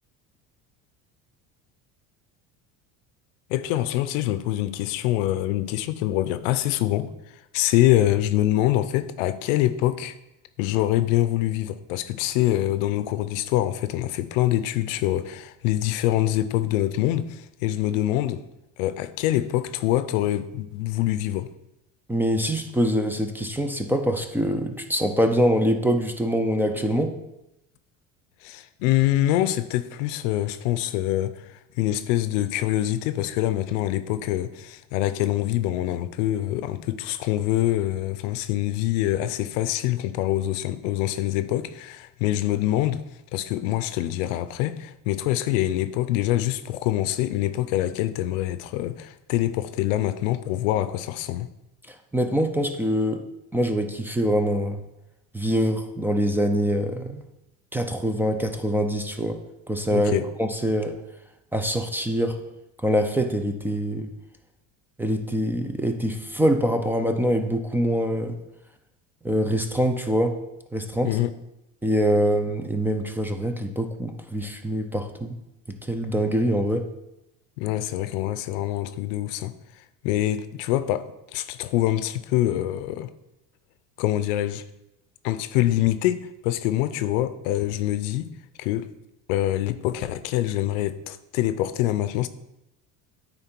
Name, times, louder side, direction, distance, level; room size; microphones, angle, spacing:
voice 1, 3.5-7.1 7.5-10.1 10.6-18.4 18.8-21.5 28.4-43.0 43.3-51.5 59.9-60.3 71.0-71.3 77.6-79.5 80.0-81.0 81.3-83.1 84.0-84.6 85.2-88.3 88.6-88.9 89.3-92.3, left 14 dB, 85° left, 0.6 m, -25 dB
voice 2, 22.1-27.1 51.9-53.2 53.5-54.8 55.3-57.2 57.7-59.4 59.7-60.1 60.4-61.0 61.5-62.4 62.8-64.1 65.0-68.4 69.2-70.4 70.7-71.2 71.8-75.4 75.7-76.9, equal, 5° right, 0.5 m, -24 dB
9.0 x 3.9 x 4.4 m
supercardioid pair, 115°, 38 cm